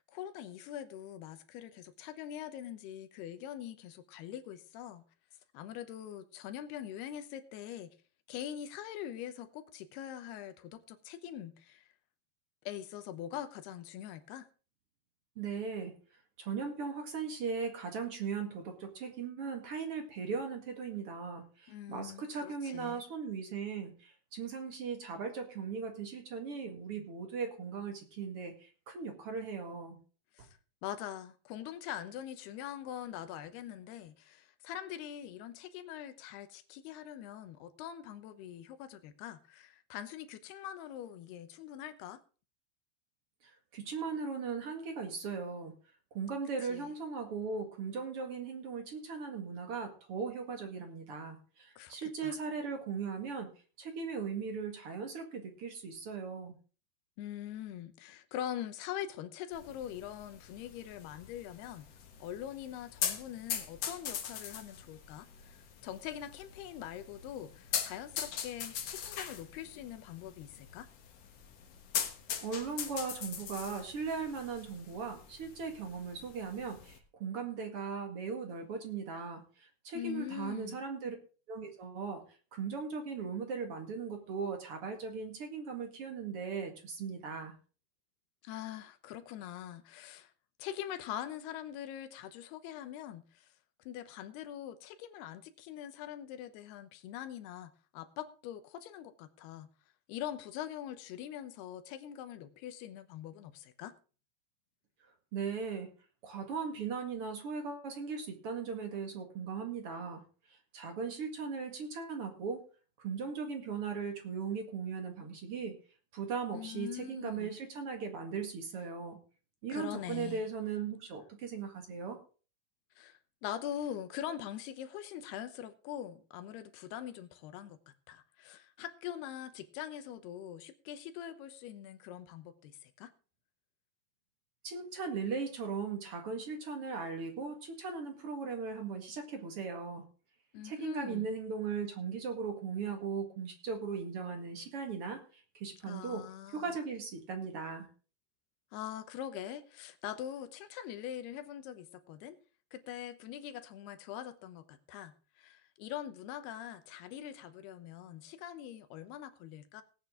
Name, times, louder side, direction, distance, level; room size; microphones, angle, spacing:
voice 1, 0.1-5.0 5.5-7.9 8.3-11.9 12.7-14.5 21.7-23.0 30.3-42.2 46.6-46.9 51.8-52.4 57.2-61.9 62.2-70.9 79.9-80.8 88.4-90.3 90.6-93.5 93.9-99.7 100.1-103.9 116.5-117.5 119.7-120.4 123.0-133.1 140.5-141.3 145.8-146.7 148.7-152.4 152.7-159.8, left 11 dB, 85° left, 3.0 m, -43 dB
voice 2, 15.4-15.9 16.4-30.0 43.7-45.7 46.1-53.5 53.8-56.6 72.4-81.2 81.5-82.2 82.5-87.5 105.3-105.9 106.2-110.2 110.7-112.6 113.0-115.8 116.1-119.2 119.6-122.2 134.6-140.0 140.6-147.9, right 5 dB, 45° right, 2.1 m, -38 dB
sound 1, 59.5-77.0, left 8 dB, 60° left, 1.8 m, -42 dB
18.5 x 8.6 x 3.7 m
omnidirectional pair, 4.5 m